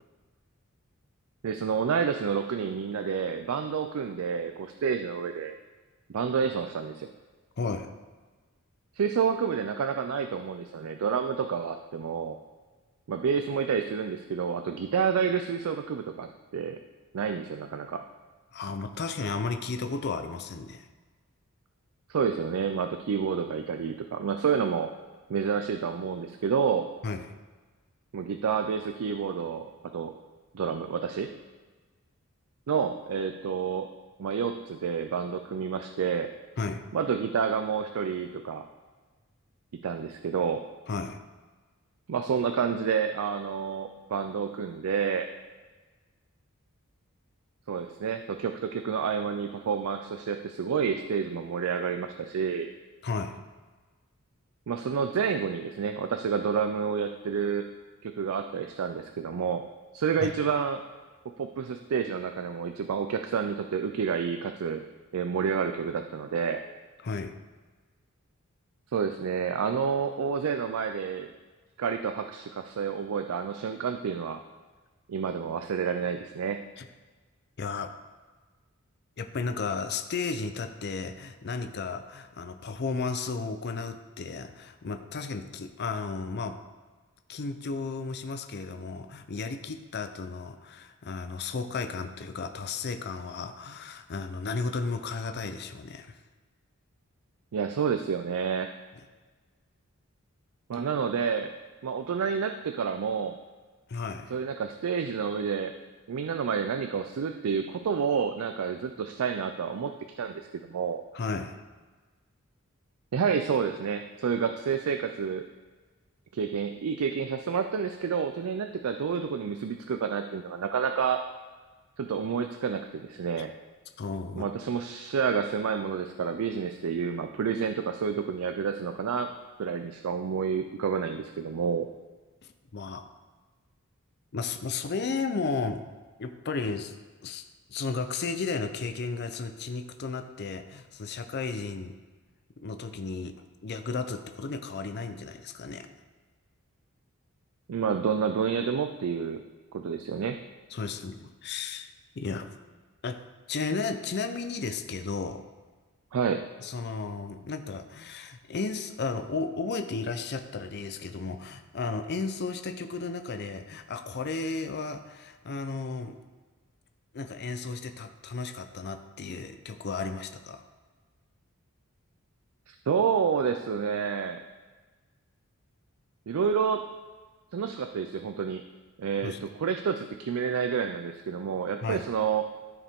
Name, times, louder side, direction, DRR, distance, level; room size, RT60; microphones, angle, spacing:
voice 1, 1.4-5.6 6.1-7.1 8.9-12.4 13.1-16.8 17.1-18.0 22.1-24.9 25.3-26.9 28.1-29.7 29.9-30.1 30.5-31.3 32.7-33.9 34.2-36.3 36.9-38.6 39.7-40.6 42.1-45.3 47.7-52.7 54.7-57.6 58.0-59.6 59.9-60.8 61.4-64.8 65.1-66.6 68.9-71.3 71.8-74.4 75.1-76.6 97.5-98.7 100.7-101.5 101.8-103.4 104.3-105.7 106.1-111.0 113.1-115.5 116.3-121.2 122.0-123.5 124.4-129.3 129.6-131.9 147.7-149.4 149.7-150.4 156.1-156.4 172.7-174.4 176.3-176.8 177.5-178.6 179.0-182.4, right 6 dB, 85° right, 7 dB, 0.4 m, -29 dB
voice 2, 7.6-7.9 18.5-20.9 27.0-27.3 36.6-36.9 40.9-41.2 53.0-53.4 60.2-60.3 67.0-67.4 76.8-76.9 77.6-77.9 79.2-86.6 87.3-96.2 103.9-104.4 111.1-111.6 124.0-124.5 132.7-133.0 134.3-135.8 136.2-136.9 137.2-141.9 142.6-143.4 143.6-145.9 150.7-151.9 152.2-152.5 153.0-153.2 153.5-155.5 156.6-166.2 167.1-170.6 179.2-179.4 181.8-182.0, left 4 dB, 50° left, 7 dB, 0.5 m, -34 dB
13.0 x 4.8 x 3.6 m, 1.3 s
head